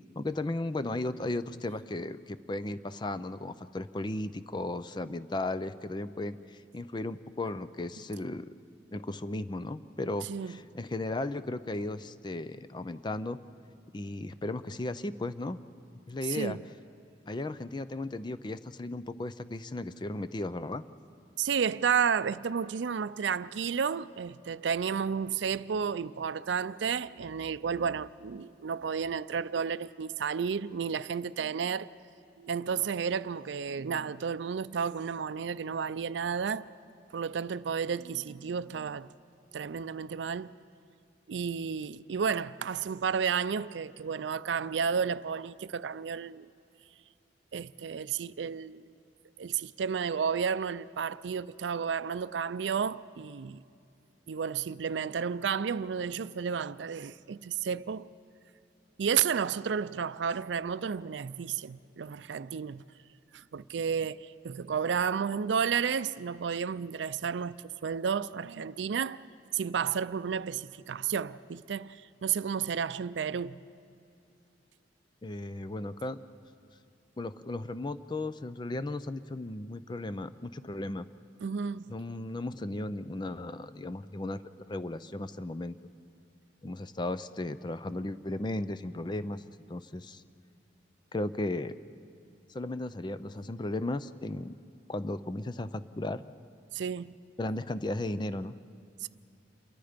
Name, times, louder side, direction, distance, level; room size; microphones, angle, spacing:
voice 1, 0.2-8.5 8.9-13.4 13.9-15.6 16.1-16.6 17.3-20.8 75.2-76.2 77.2-81.1 81.9-84.4 84.7-85.8 86.6-89.4 89.7-90.2 91.1-91.7 92.5-94.5 94.9-96.2 97.4-98.5, left 2 dB, 25° left, 0.5 m, -35 dB
voice 2, 16.2-16.6 21.4-31.9 32.4-36.7 37.1-39.1 39.5-40.5 41.3-46.5 47.5-48.9 49.4-53.6 54.3-58.1 59.0-62.8 63.3-69.2 69.5-73.6 81.4-81.8 96.7-97.1 99.0-99.1, right 6 dB, 85° right, 0.4 m, -32 dB
28.0 x 23.0 x 5.1 m
head